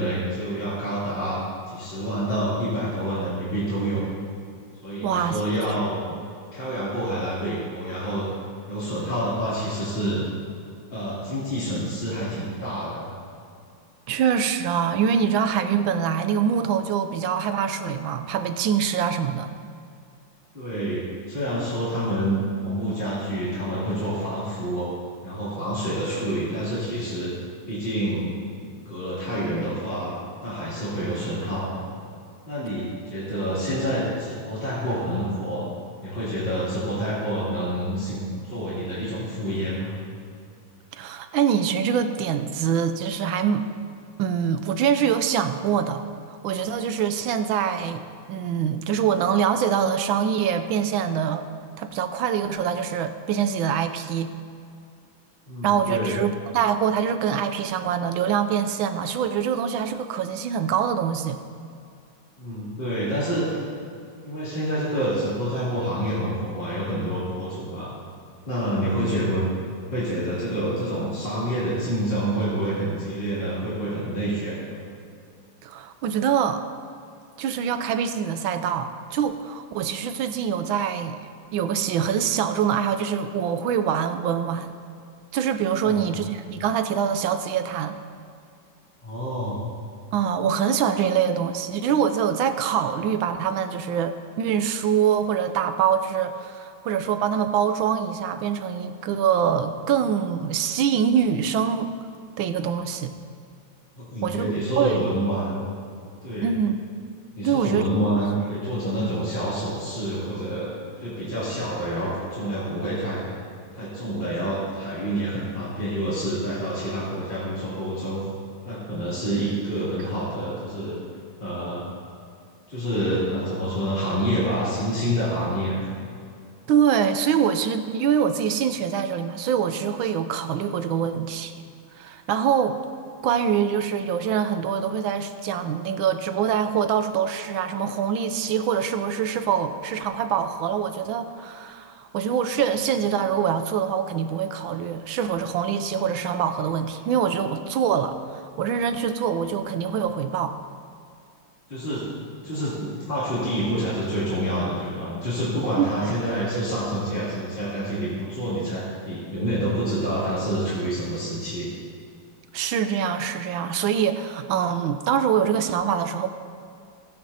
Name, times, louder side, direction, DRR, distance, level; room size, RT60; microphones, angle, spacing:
voice 1, 0.0-4.1 4.8-6.1 6.5-8.3 8.7-10.2 10.9-13.1 20.5-24.9 25.2-27.3 27.7-30.1 30.4-31.8 32.5-35.6 36.0-39.9 55.5-56.2 62.4-63.7 64.2-67.9 68.4-69.4 69.9-74.8 85.8-86.0 89.0-89.6 104.0-105.7 106.2-106.5 107.4-113.2 113.7-118.2 118.6-121.0 121.4-121.8 122.7-125.8 151.7-161.7, right 1 dB, 25° left, -11 dB, 3.1 m, -27 dB
voice 2, 5.0-5.4 14.1-19.5 40.9-43.6 44.2-48.0 48.3-51.5 51.8-54.3 55.6-61.4 75.6-76.6 77.4-81.2 81.5-84.7 85.3-88.0 90.1-101.9 102.4-103.1 104.2-105.0 106.4-106.7 107.4-107.8 126.7-131.5 132.0-132.8 133.2-150.5 155.8-155.9 162.5-166.3, right 8 dB, 85° right, 10 dB, 1.4 m, -24 dB
16.0 x 9.5 x 2.8 m, 2.4 s
omnidirectional pair, 2.2 m